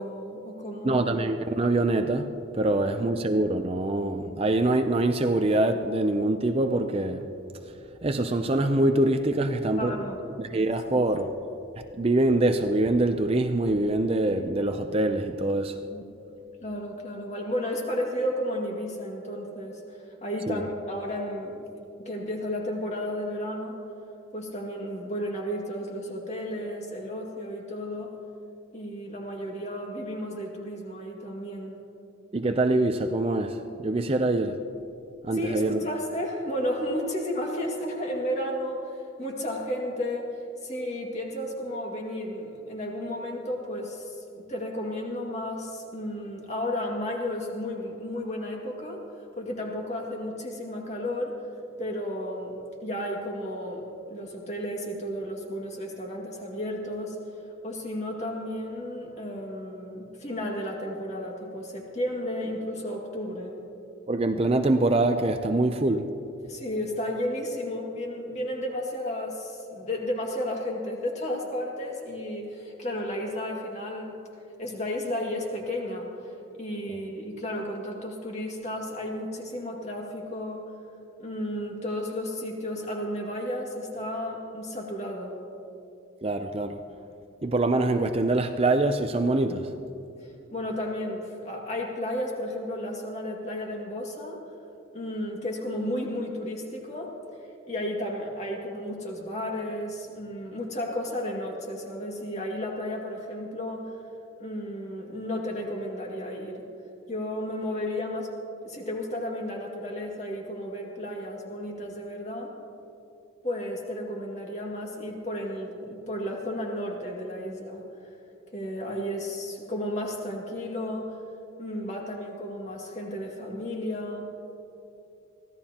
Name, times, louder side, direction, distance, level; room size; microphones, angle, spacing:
voice 1, 0.0-1.0 2.7-2.8 9.8-10.2 15.9-16.0 16.6-19.8 20.2-21.6 22.0-23.8 24.3-28.1 28.7-31.8 35.3-40.3 40.6-49.0 49.4-51.3 51.8-52.6 52.8-57.2 57.6-63.5 66.5-74.2 74.6-76.1 76.6-80.7 81.2-85.4 90.5-94.4 94.9-97.2 97.7-103.9 104.4-106.7 107.1-108.3 108.6-112.5 113.4-117.9 118.5-121.1 121.6-124.3, left 1 dB, 35° left, 2.1 m, -33 dB
voice 2, 0.8-7.2 8.0-10.0 10.4-11.3 11.7-15.8 20.5-20.6 32.3-34.6 35.2-35.8 64.1-66.1 86.2-86.8 87.4-89.7, right 2 dB, 30° right, 0.5 m, -24 dB
24.0 x 16.0 x 2.9 m
head